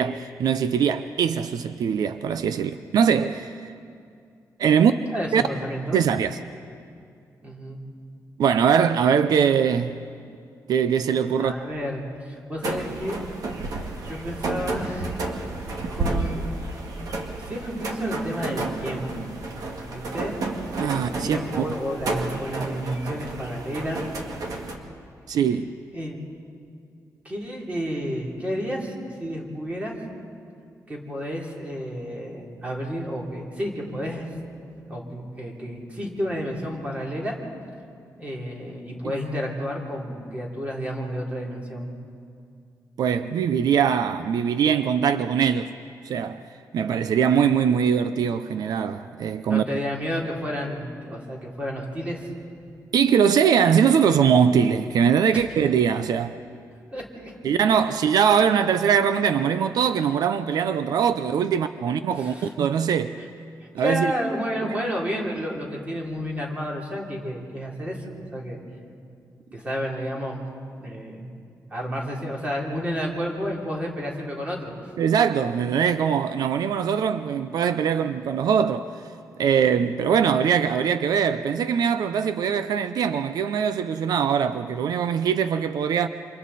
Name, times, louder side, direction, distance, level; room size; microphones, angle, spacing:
voice 1, 0.0-3.5 4.6-4.9 5.3-5.4 5.9-6.4 8.4-10.0 10.7-11.5 20.8-21.6 25.3-25.7 43.0-45.7 46.0-46.4 46.7-49.6 52.9-56.4 57.4-63.2 63.7-64.1 64.6-64.8 75.0-78.9 79.4-86.1, right 7 dB, 85° right, 0.6 m, -22 dB
voice 2, 4.8-6.0 7.4-7.8 11.4-13.2 14.1-15.2 15.9-16.5 17.4-19.3 19.9-20.4 20.9-24.0 25.9-26.2 27.3-28.9 29.2-30.0 30.9-34.3 34.9-37.4 38.2-41.9 49.5-52.3 55.3-55.4 56.9-57.3 61.6-61.7 62.2-62.5 63.2-63.3 63.8-68.6 69.5-70.4 70.8-71.3 71.7-74.7, equal, 20° right, 3.4 m, -31 dB
sound 1, 12.6-24.8, right 2 dB, 70° right, 2.1 m, -31 dB
28.5 x 27.5 x 4.2 m
wide cardioid pair, 170°, 6 cm